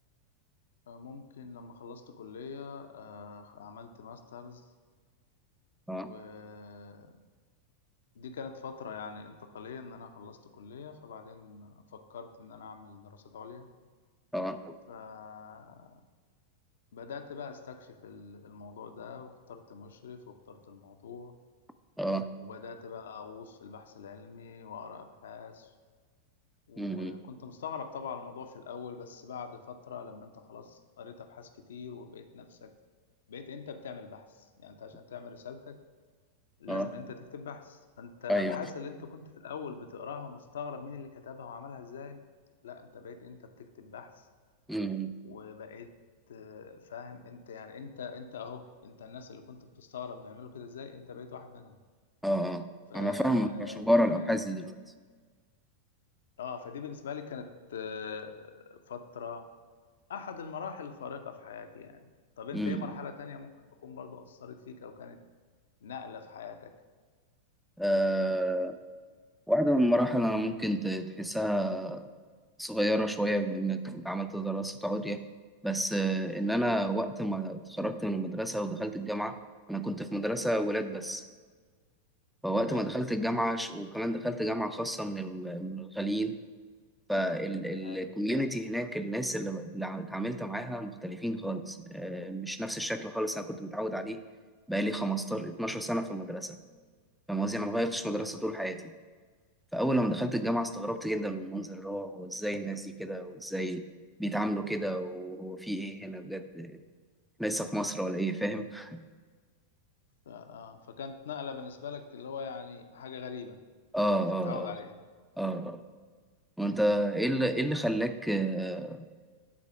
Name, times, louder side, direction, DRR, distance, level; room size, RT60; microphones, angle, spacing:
voice 1, 0.9-4.6 6.0-7.1 8.2-13.7 14.9-16.0 16.9-21.3 22.4-25.7 26.7-32.7 33.3-35.8 36.6-42.2 42.6-44.3 45.2-45.9 46.3-51.7 52.9-54.3 56.4-59.5 60.1-62.1 62.4-63.5 63.8-65.2 65.8-66.7 82.7-82.9 87.8-88.1 98.1-98.3 110.3-113.6 114.4-114.9, left 6 dB, 60° left, 8 dB, 0.6 m, -43 dB
voice 2, 14.3-14.7 22.0-22.3 26.8-27.2 36.7-36.9 38.3-38.6 44.7-45.1 52.2-54.8 62.5-62.9 67.8-68.7 69.5-72.1 72.6-75.2 75.6-79.4 79.7-81.2 82.4-86.4 87.1-94.2 94.7-96.6 97.3-98.9 99.7-103.9 104.2-106.8 107.4-109.0 113.9-114.7 115.4-115.8 116.6-119.0, right 1 dB, ahead, 9 dB, 0.4 m, -30 dB
8.5 x 4.1 x 6.1 m, 1.5 s
figure-of-eight pair, 90°, 0 cm